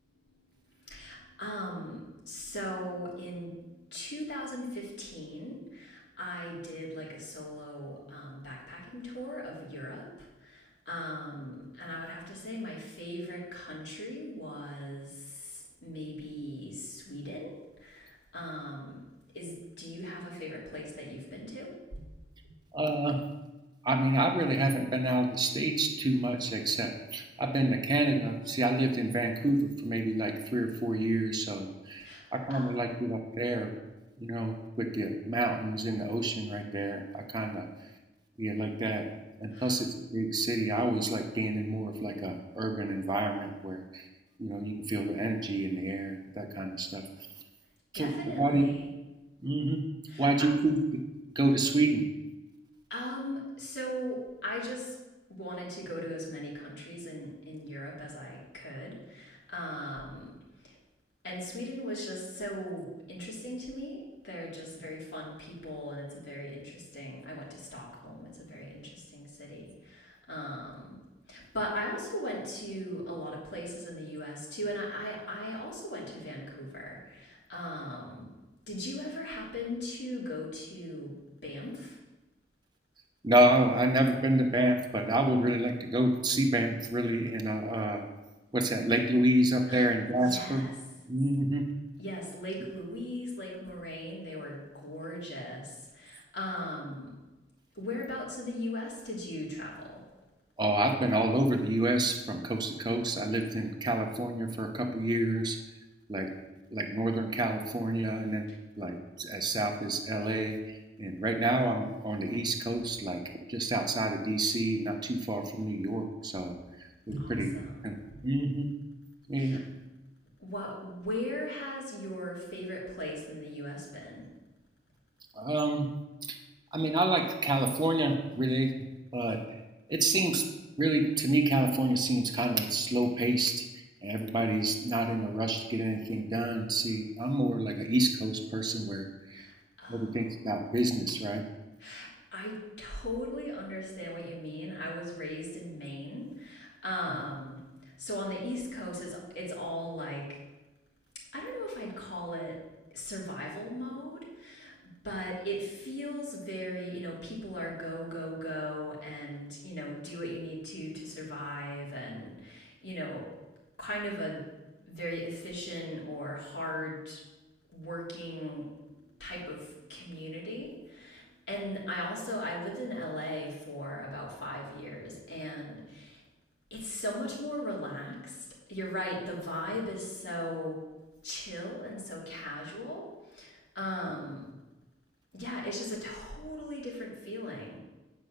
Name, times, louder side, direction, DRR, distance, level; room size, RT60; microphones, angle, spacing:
voice 1, 0.8-17.5 17.8-19.0 19.3-22.1 22.4-22.5 32.0-32.9 39.5-39.8 47.9-48.9 50.1-50.3 52.9-54.9 55.3-60.3 60.6-60.7 61.2-71.0 71.3-78.3 78.7-81.1 81.4-82.0 89.7-89.9 90.2-90.7 92.0-97.1 97.7-100.0 117.1-118.2 119.4-119.6 120.4-124.3 139.3-140.3 141.8-150.4 151.3-152.6 152.9-163.3 163.8-164.4 164.9-167.2 167.7-176.2 176.7-180.8 181.2-184.4 185.3-187.8, left 1 dB, 85° left, -4 dB, 3.2 m, -39 dB
voice 2, 22.7-23.2 23.8-33.7 34.2-37.7 38.4-39.1 39.4-44.1 44.4-47.0 47.9-48.7 49.4-49.8 50.2-50.8 51.3-52.0 83.2-88.0 88.5-90.7 91.1-91.6 100.6-105.6 106.1-106.3 106.7-108.5 108.8-113.2 113.5-117.5 117.8-118.0 118.2-118.7 119.3-119.6 125.4-125.9 126.3-126.4 126.7-128.7 129.1-129.6 129.9-130.4 130.8-139.5 139.9-141.4, right 1 dB, 25° right, 4 dB, 0.9 m, -29 dB
9.8 x 5.3 x 6.6 m, 1.1 s
head